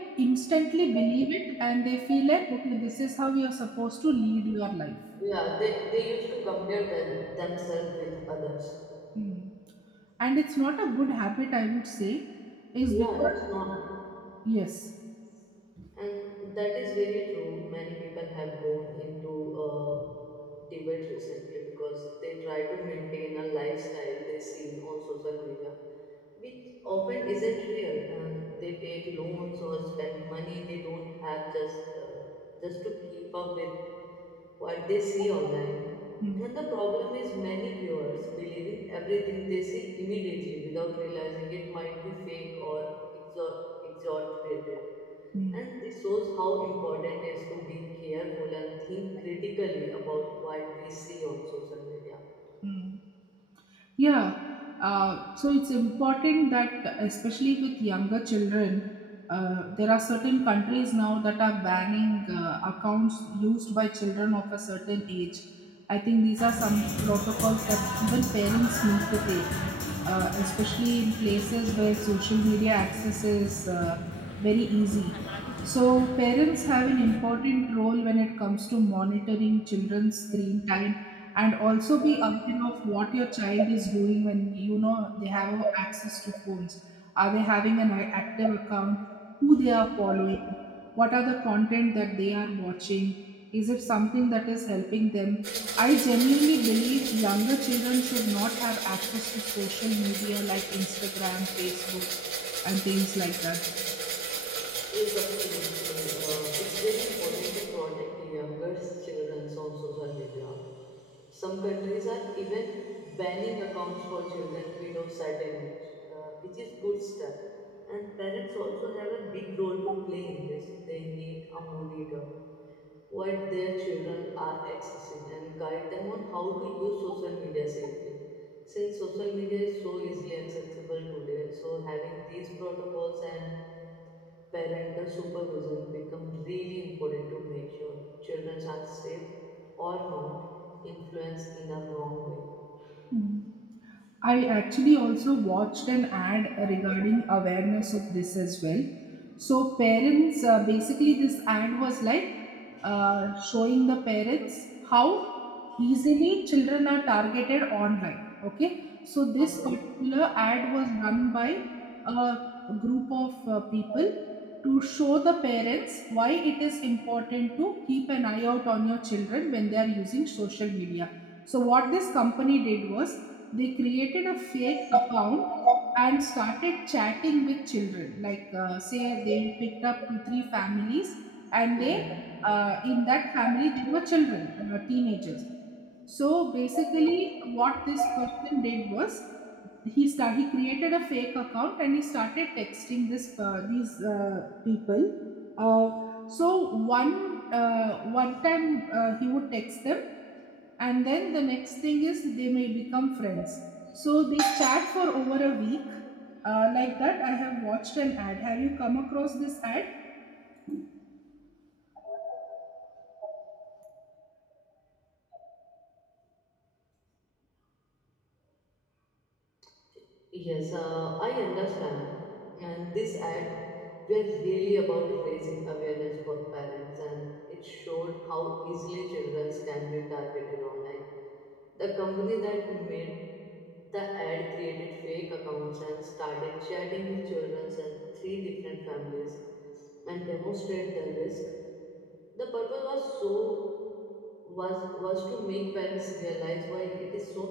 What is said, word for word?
instantly believe it and they feel like, okay, this is how you're supposed to lead your life. Yeah, they, they used to compare them, themselves with others. Hmm. And it's not a good habit, I would say, is Yeah, it's because, not. yes. And that is very true. Many people have gone into uh, debate recently because they try to maintain a lifestyle they seen on social media, which often isn't real. And they take loans or spend money they don't have just uh, just to keep up with what they see online. Hmm. And the problem is many viewers believing everything they see immediately without realizing it might be fake or exo- exaggerated. Hmm. And this shows how important it is to be careful and think critically about what we see on social media. Hmm. Yeah, uh, so it's important that, especially with younger children, uh, there are certain countries now that are banning uh, accounts used by children of a certain age. I think these are some protocols that even parents need to take, uh, especially in places where social media access is uh, very easy. So, parents have an important role when it comes to monitoring children's screen time, and also be aware of what your child is doing when you know they have access to phones. Are they having an a- active account? Who they are following? What are the content that they are watching? Is it something that is helping them? I genuinely believe younger children should not have access to social media like Instagram, Facebook, and things like that. Yes, absolutely. Uh, it's very important to protect younger children on social media. Some countries are even banning accounts for children below certain age, uh, which is good step. And parents also have a big role to play in this. They need a monitor what their children are accessing and guide them on how to use social media safely. Since social media is so easily accessible today, so having these protocols and parental supervision become really important to make sure children are safe or not influenced in a wrong way. I actually also watched an ad regarding awareness of this as well. So, parents, uh, basically, this ad was like uh, showing the parents how easily children are targeted online. Okay, so this Okay. particular ad was run by a group of uh, people to show the parents why it is important to keep an eye out on your children when they are using social media. So, what this company did was they created a fake account and started chatting with children. Like, uh, say, they picked up two, three families, and they, uh, in that family, there were children, uh, teenagers. So basically, what this person did was he start he created a fake account and he started texting this uh, these uh, people. Uh, so one uh, one time uh, he would text them, and then the next thing is they may become friends. So they chat for over a week. Uh, like that, I have watched an ad. Have you come across this ad? Yes, uh, I understand. And this ad were really about raising awareness for parents, and it showed how easily children can be targeted online. The company that made the ad created fake accounts and started chatting with children and three different families and demonstrate the risk. The purpose was so was was to make parents realize why it is so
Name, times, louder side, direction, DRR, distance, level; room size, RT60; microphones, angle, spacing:
voice 1, 0.0-5.0 9.2-9.5 10.2-12.2 12.7-13.3 14.5-14.9 36.2-36.5 45.3-45.6 52.6-53.0 53.7-54.5 54.8-58.9 59.3-65.4 65.9-69.5 70.1-74.0 74.4-75.2 75.6-86.8 87.2-89.0 89.4-90.4 90.6-93.2 93.5-102.1 102.6-103.6 143.1-143.5 144.2-149.0 149.4-152.4 152.8-155.4 155.8-161.7 162.0-164.1 164.6-171.1 171.5-173.2 173.5-181.1 181.5-182.1 182.4-185.3 186.1-189.2 189.8-195.2 195.6-200.1 200.8-203.4 203.9-206.0 206.4-210.0 210.7-210.9, right 3 dB, 25° right, 6 dB, 0.4 m, -27 dB
voice 2, 5.2-8.7 12.9-14.0 16.0-20.1 20.6-25.7 26.4-32.3 32.6-33.8 34.6-36.0 36.4-44.9 45.5-52.2 80.3-80.4 82.0-82.2 85.3-85.4 90.1-90.2 101.7-101.8 104.9-110.7 111.3-117.4 117.9-122.4 123.1-128.2 128.7-133.6 134.5-139.3 139.8-140.5 140.8-142.5 142.8-143.0 146.6-146.7 152.7-153.0 155.7-155.8 159.4-159.7 163.9-164.0 174.6-174.9 175.3-175.6 179.0-179.2 180.3-180.4 181.8-182.1 182.9-183.0 186.7-187.1 188.0-188.3 189.3-189.4 203.9-204.0 212.0-212.4 220.3-222.2 222.5-231.0 231.7-233.2 233.9-239.4 240.0-241.5 242.3-243.7 244.4-247.5, right 1 dB, 10° left, -9 dB, 3.2 m, -34 dB
sound 1, 66.4-77.2, left 1 dB, 65° left, 1.5 m, -34 dB
sound 2, 95.4-107.6, right 5 dB, 50° right, 1.8 m, -34 dB
27.0 x 9.8 x 4.7 m, 2.9 s
head